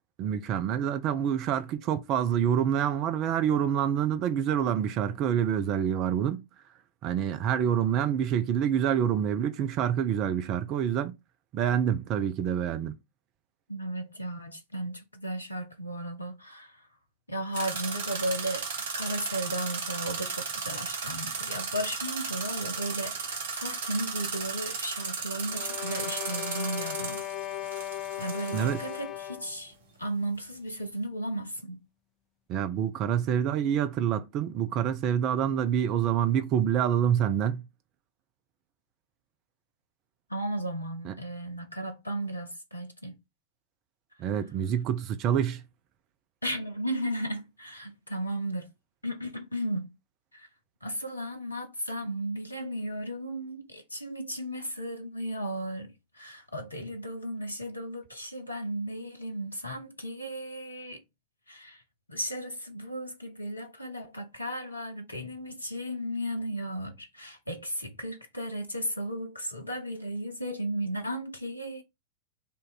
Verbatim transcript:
Mükemmel. Zaten bu şarkı çok fazla yorumlayan var ve her yorumlandığında da güzel olan bir şarkı. Öyle bir özelliği var bunun. Hani her yorumlayan bir şekilde güzel yorumlayabiliyor. Çünkü şarkı güzel bir şarkı. O yüzden beğendim. Tabii ki de beğendim. Evet ya, cidden çok güzel şarkı bu arada. Ya haricinde de böyle Kara Sevda mesela, o da çok güzel işlenmiş. Ya Barış Manço var ya, böyle saf temiz duyguları şarkıları da çok güzel işleyen bir adam. Ya böyle Evet. dikkat et, hiç anlamsız bir sözünü bulamazsın. Ya bu Kara Sevda'yı iyi hatırlattın. Bu Kara Sevda'dan da bir o zaman bir kuble alalım senden. Ama o zaman E- e, nakarattan biraz belki. Evet, müzik kutusu çalış. Tamamdır. Nasıl anlatsam bilemiyorum. İçim içime sığmıyor. O deli dolu neşe dolu kişi ben değilim sanki. Dışarısı buz gibi, lapa lapa kar var, benim içim yanıyor. Eksi kırk derece soğuk suda bile yüzerim inan ki.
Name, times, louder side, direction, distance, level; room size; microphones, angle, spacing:
voice 1, 0.2-6.4 7.0-11.1 11.5-12.9 28.5-28.8 32.5-37.6 41.0-41.1 44.2-45.6, right 9 dB, 40° right, 0.5 m, -27 dB
voice 2, 13.7-16.8 17.3-18.7 18.9-27.2 28.2-29.7 30.0-31.8 40.3-43.1 46.4-48.7 49.0-49.9 50.3-50.5 50.8-61.0 61.5-61.8 62.1-71.8, right 1 dB, 85° left, 0.6 m, -35 dB
sound 1, 17.5-29.0, right 5 dB, 60° right, 1.0 m, -35 dB
sound 2, 25.5-29.6, left 12 dB, 30° left, 0.4 m, -37 dB
3.6 x 2.6 x 4.1 m
figure-of-eight pair, 90°, 0 cm